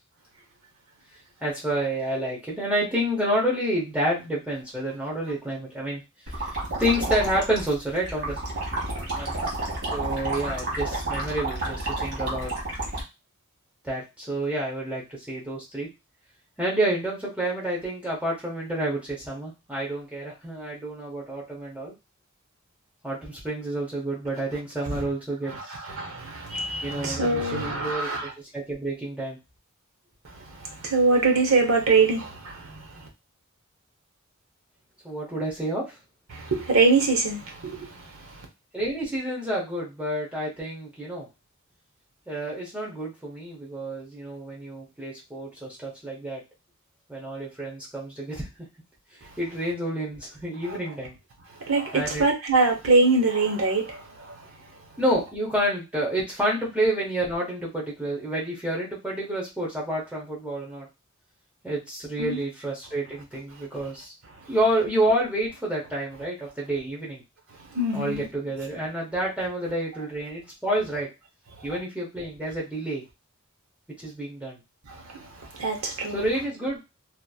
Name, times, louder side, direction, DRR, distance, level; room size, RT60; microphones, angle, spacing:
voice 1, 1.4-6.0 6.3-8.4 9.1-9.5 9.9-12.5 13.8-15.9 16.6-21.9 23.0-25.5 26.8-29.4 35.0-36.0 38.7-41.3 42.3-46.4 47.1-48.5 49.4-51.1 51.9-52.3 55.0-60.9 61.6-64.1 64.5-67.2 67.9-71.1 71.6-73.0 74.0-74.6 76.1-76.8, right 1 dB, 5° right, -5 dB, 0.8 m, -29 dB
sound 1, 6.3-13.0, right 2 dB, 55° right, 1.4 m, -30 dB
voice 2, 25.5-28.3 30.6-32.8 36.3-37.9 50.7-50.8 51.7-54.4 62.2-62.4 67.7-68.3 71.7-71.8 74.9-75.2 75.5-76.3, right 3 dB, 80° right, 2 dB, 0.9 m, -24 dB
3.0 x 2.5 x 2.3 m, 0.25 s
head